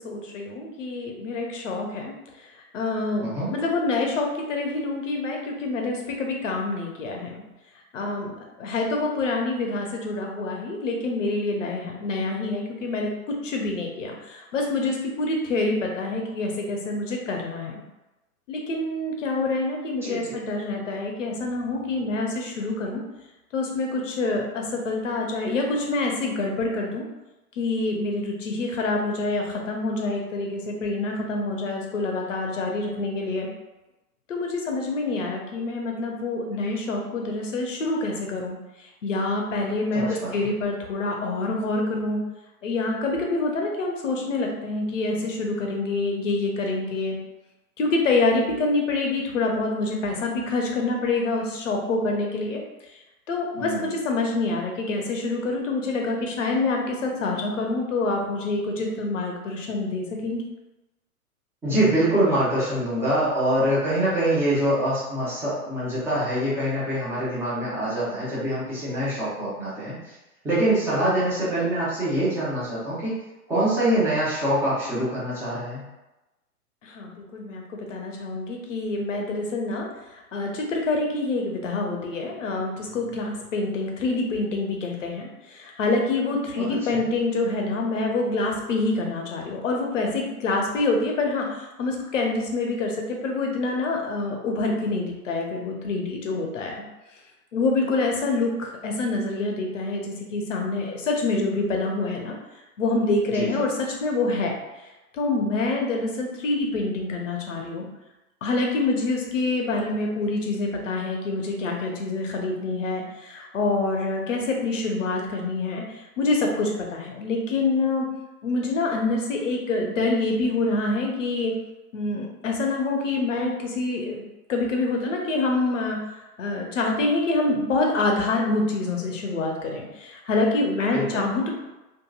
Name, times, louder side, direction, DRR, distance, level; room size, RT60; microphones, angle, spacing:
voice 1, 0.0-2.1 2.7-7.4 7.9-17.7 18.5-23.0 23.5-27.0 27.6-33.5 34.3-42.2 42.6-47.2 47.8-52.6 53.3-60.4 76.8-79.9 80.1-96.8 97.5-102.3 102.8-104.5 105.1-107.9 108.4-118.1 118.4-121.5 121.9-124.2 124.5-126.0 126.4-131.5, left 3 dB, 55° left, 1 dB, 0.7 m, -26 dB
voice 2, 3.2-3.5 20.0-20.4 39.9-40.4 53.6-53.8 61.6-70.0 70.4-73.2 73.5-75.8 86.6-87.0 103.3-103.6 130.9-131.2, right 1 dB, 5° right, -10 dB, 0.6 m, -24 dB
2.7 x 2.5 x 2.3 m, 1.0 s
figure-of-eight pair, 110°, 46 cm